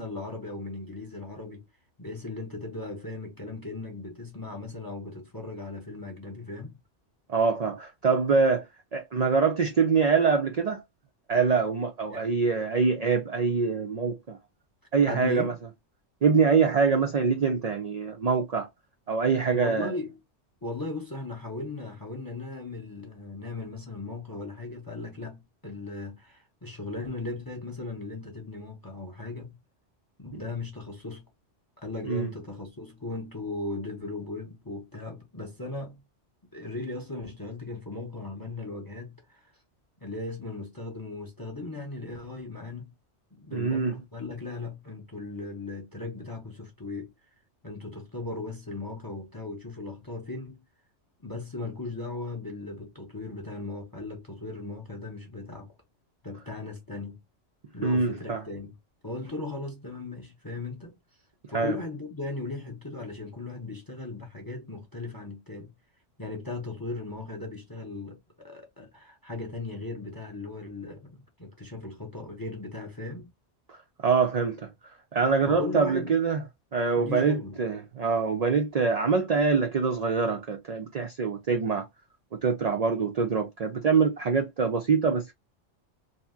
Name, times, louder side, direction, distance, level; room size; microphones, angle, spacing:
voice 1, 0.0-1.6 2.0-6.8 12.1-12.3 15.1-15.6 19.5-20.2 20.6-29.6 30.2-31.3 31.8-36.0 36.5-39.5 40.0-42.9 43.3-47.1 47.6-50.6 51.2-55.7 56.2-57.2 57.7-58.8 59.0-61.0 61.5-65.7 66.2-73.3 75.5-76.2 77.0-77.6, left 3 dB, 25° left, 0.4 m, -37 dB
voice 2, 7.3-8.7 8.9-10.8 11.3-14.4 14.9-15.5 16.2-18.7 19.1-19.9 30.3-30.4 32.1-32.3 43.5-44.0 57.8-58.4 61.5-61.8 73.7-74.7 75.1-76.4 76.7-81.9 82.3-85.3, right 5 dB, 65° right, 0.3 m, -24 dB
2.7 x 2.0 x 3.5 m
omnidirectional pair, 1.3 m